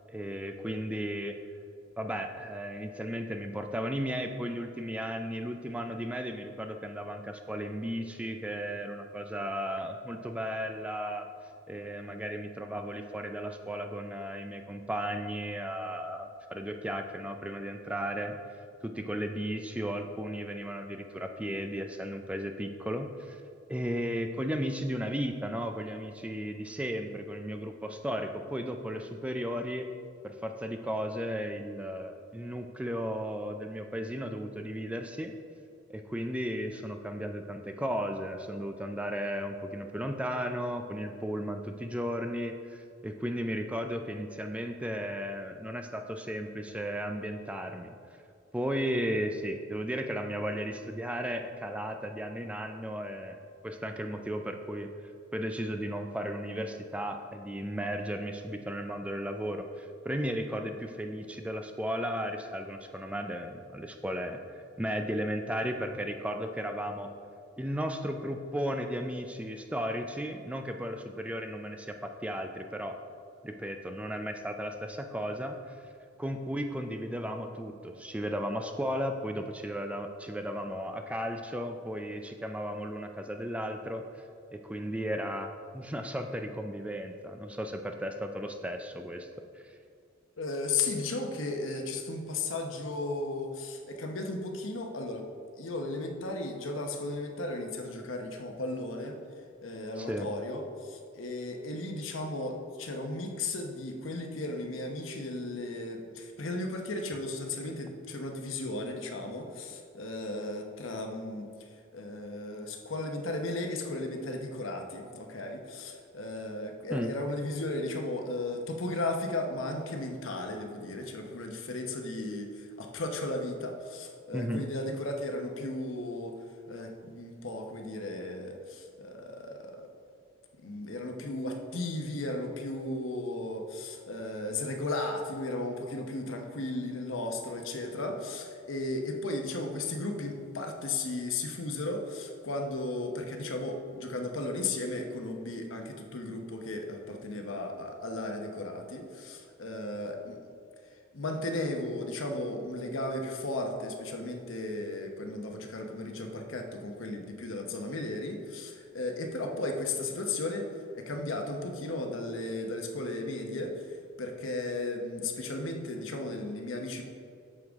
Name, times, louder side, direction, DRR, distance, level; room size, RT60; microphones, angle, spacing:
voice 1, 0.1-1.4 2.0-11.3 11.7-23.4 23.7-29.9 30.2-35.3 35.9-47.9 48.5-54.9 55.3-64.4 64.8-67.1 67.6-72.9 73.4-75.6 76.2-84.0 84.5-89.3 89.5-89.6 100.0-100.3 116.9-117.1 124.3-124.7, equal, 5° right, 5 dB, 0.4 m, -35 dB
voice 2, 90.4-95.2 95.6-99.2 99.6-111.5 111.9-126.3 126.7-129.8 130.6-150.4 151.1-160.7 160.9-163.7 164.2-167.0, left 2 dB, 85° left, 4 dB, 0.9 m, -35 dB
8.9 x 6.5 x 3.5 m, 2.3 s
head